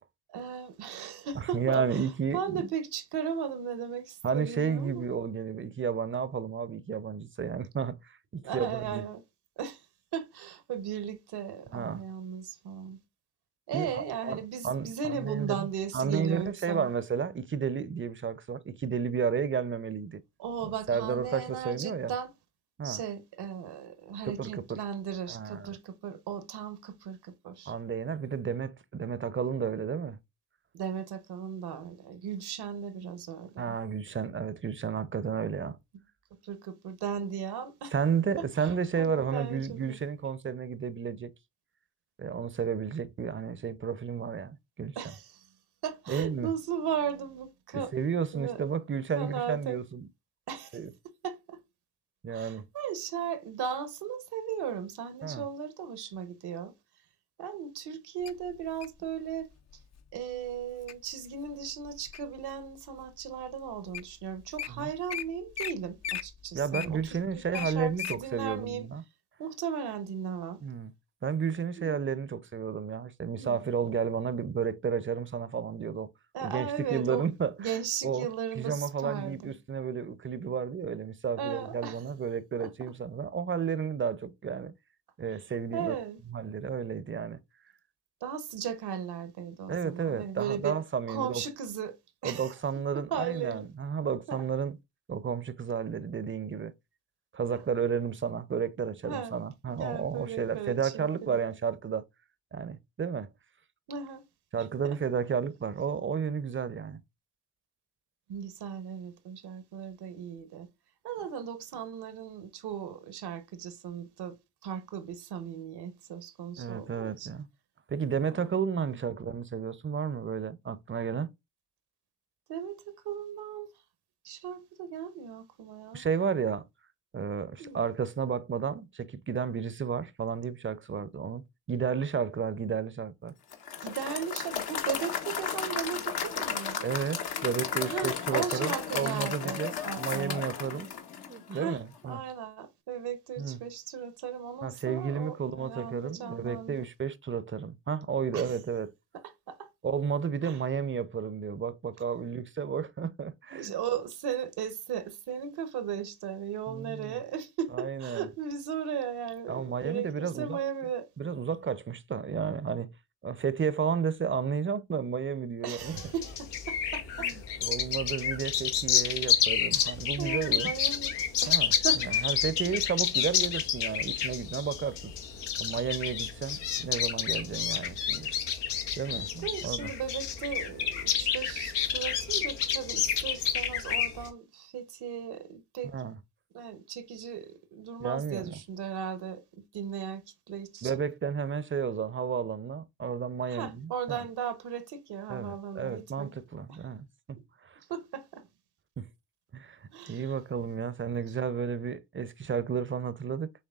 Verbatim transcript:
Eee, Yani iki ben de pek çıkaramadım ne demek hani şey istediğini gibi ama. o geliyor. İki yabancı ne yapalım abi, iki yabancıysa yani. İki yabancı. Yani birlikte ama Ha. yalnız falan. E, Bir yani, Han- hani, biz Han- bize ne Hande bundan Yener'in diyesi Hande geliyor Yener'in şey var insanın. mesela. İki Deli diye bir şarkısı var. İki deli bir araya gelmemeliydi. O bak Serdar Hande Ortaç'la Yener söylüyor ya. cidden Ha. şey, eee, Kıpır kıpır. hareketlendirir. Ha. Kıpır kıpır. O tam kıpır kıpır. Hande Yener, bir de Demet Demet Akalın da öyle değil mi? Demet Akalın da öyle. Gülşen de biraz öyle. Ha, Gülşen, evet, Gülşen hakikaten öyle ya. Kıpır kıpır dendiyan. Sen de sen de şey var ama Hakikaten Gül, çok iyi. Gülşen'in konserine gidebilecek ve onu sevebilecek bir hani şey profilin var yani, Gülşen. Değil mi? Nasıl vardım bu E, ka seviyorsun işte, bak Gülşen Gülşen kanaate? diyorsun. E, Yani Ben şar dansını seviyorum. Sahne ha. şovları da hoşuma gidiyor. Ben Türkiye'de biraz böyle eee, çizginin dışına çıkabilen sanatçılardan olduğunu düşünüyorum. Çok Hı hı. hayran mıyım? Değilim Ya açıkçası. ben Hani oturup Gülşen'in şey Gülşen hallerini şarkısı çok dinler seviyordum miyim? ya. Muhtemelen dinlemem. Hı. Ben Gülşen'in şey hallerini çok seviyordum ya. İşte misafir ol gel bana, bir börekler açarım sana falan diyordu o. O Aa, gençlik evet, o yıllarında gençlik o yıllarında pijama falan giyip süperdi. üstüne böyle klibi vardı ya, öyle misafir ol Aa, gel bana börekler açayım sana. Ben o hallerini daha çok yani e, sevdiğim evet, öptüğüm halleri öyleydi yani. daha sıcak hallerdeydi o Evet zaman. evet, Hani daha böyle daha bir samimi. komşu kızı O doksanların, halleri. aynen. Aha, doksanların o komşu kız halleri dediğin gibi. Kazaklar örerim sana, börekler açarım Ha, sana. Ha, o, gel o, o şeyler. börekler açayım Fedakarlık var gibi. yani şarkıda. Yani değil mi? Aha, Şarkıda bir fedakarlık var. O, o yönü güzel yani. güzel, evet, o şarkıları da iyiydi. Ya zaten doksanların çoğu şarkıcısında farklı bir samimiyet söz konusu Evet olduğu evet için. ya. Peki Demet Akalın'ın hangi şarkılarını seviyorsun? Var mı böyle aklına gelen? Demet Akalın'dan şarkı da gelmiyor aklıma Bir ya. şey var ya, e, işte Hmm. arkasına bakmadan çekip giden birisi var falan diye bir şarkısı vardı onun. Giderli şarkılar, giderli şarkılar. Giderli şarkı. Bu Bebek'te gezen Demet Akalın mı? Evet, bebekte üç beş tur Ha, o atarım. şarkı Olmadı bir geldi de Miami aklıma. yaparım. Değil mi? Ha. Aynen. Bebekte üç Hı. beş tur atarım. O Ha, nasıl? sevgilimi O koluma bir anda takarım. Bebekte canlandı. üç beş tur atarım. Ha, oydu, evet evet. Olmadı bir de Miami yaparım diyor. Bak bak abi, lükse bak. İşte o senin, e, se- senin kafada işte hani yol Hmm, nereye? aynen. Biz oraya Ya yani. Miami de biraz Gerekirse uzak Miami'de. biraz uzak kaçmış da yani, hani Fethiye falan dese anlayacağım da Miami diyor yani. Olmadı bir de Fethiye yaparım. Hani bu güzel mi? Miami. Ha, yani her Fethiye'ye çabuk gider gelirsin yani. İçine gücüne bakarsın. O Miami'ye gitsen ne zaman geleceksin yani şimdi. Değil mi? De Orada. şimdi Bebek'te üç beş tur atınca tabii ister istemez oradan Fethiye pek Ha, yani çekici durmaz yani diye düşündü herhalde dinleyen kitle için. Bebek'ten hemen şey, o zaman havaalanına, oradan Heh, Miami'ye. Ha, oradan daha pratik ya evet, havaalanına evet, gitmek. mantıklı. Evet. İyi bakalım ya. Seninle güzel böyle bir eski şarkıları falan hatırladık.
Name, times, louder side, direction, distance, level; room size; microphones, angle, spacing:
voice 1, 0.3-5.0 8.4-9.2 9.6-9.8 10.1-13.0 13.7-16.9 20.4-22.3 22.8-27.7 30.7-33.8 36.3-37.9 38.6-40.0 45.0-45.4 45.8-47.9 48.3-48.6 49.1-49.8 50.5-50.8 51.2-51.6 52.3-56.7 57.4-59.5 60.1-68.9 69.4-70.6 71.8-72.0 73.4-73.6 76.3-77.3 77.6-79.5 81.4-82.0 82.6-82.7 85.7-86.2 88.2-90.8 91.1-92.0 92.2-92.5 92.9-93.7 94.3-94.4 97.5-97.6 99.0-99.3 99.7-101.4 103.9-104.2 104.6-105.0 108.3-110.7 111.0-114.4 114.6-117.3 118.3-118.5 122.5-123.7 124.2-126.1 127.6-127.8 133.8-137.0 137.9-140.4 141.5-141.8 142.0-146.8 148.3-148.6 149.2-149.7 150.4-150.6 153.5-161.1 165.6-167.3 169.7-171.1 171.4-172.3 172.6-172.8 179.1-185.9 186.5-191.0 193.5-196.3 196.7-196.9 197.9-198.4 199.9-200.3, right 8 dB, 75° right, 0.9 m, -36 dB
voice 2, 1.3-2.6 4.2-9.0 11.7-12.0 13.7-15.7 15.9-20.2 20.9-22.1 22.8-23.0 24.2-24.8 25.3-25.7 27.7-30.2 33.6-35.8 37.9-41.3 42.2-45.0 46.1-46.5 47.7-50.1 50.7-50.9 52.2-52.6 55.2-55.5 64.7-64.9 66.5-69.0 70.6-70.9 71.2-76.1 76.4-78.3 78.6-84.7 85.2-85.9 86.3-87.4 89.7-91.4 92.2-94.8 95.1-96.7 97.3-102.1 102.5-103.3 104.5-107.0 116.6-117.5 117.9-121.3 125.9-126.6 127.1-131.4 131.7-133.3 136.8-140.9 141.3-142.2 143.4-143.6 144.6-148.9 149.8-153.7 156.7-157.2 157.7-158.3 159.5-160.6 161.2-162.9 163.2-165.9 167.2-170.7 171.5-175.1 175.6-178.3 179.0-179.9 185.9-186.2 188.0-188.6 190.8-194.2 195.3-197.8 199.0-199.1 199.5-203.5, right 7 dB, 30° right, 0.6 m, -32 dB
Wild animals, 58.3-59.0 59.7-60.0 60.5-60.9 61.5-62.4 63.0-63.1 63.7-63.8 63.9-64.1 64.4-64.7 65.1-65.2 65.5-65.7 66.0-68.2 68.6-68.7, left 9 dB, 40° left, 0.5 m, -36 dB
Applause / Crowd, 133.5-141.7, left 7 dB, 70° left, 1.2 m, -34 dB
sound 1, 165.8-184.3, left 8 dB, 90° left, 0.9 m, -29 dB
6.5 x 3.2 x 2.4 m
supercardioid pair, 60°, 40 cm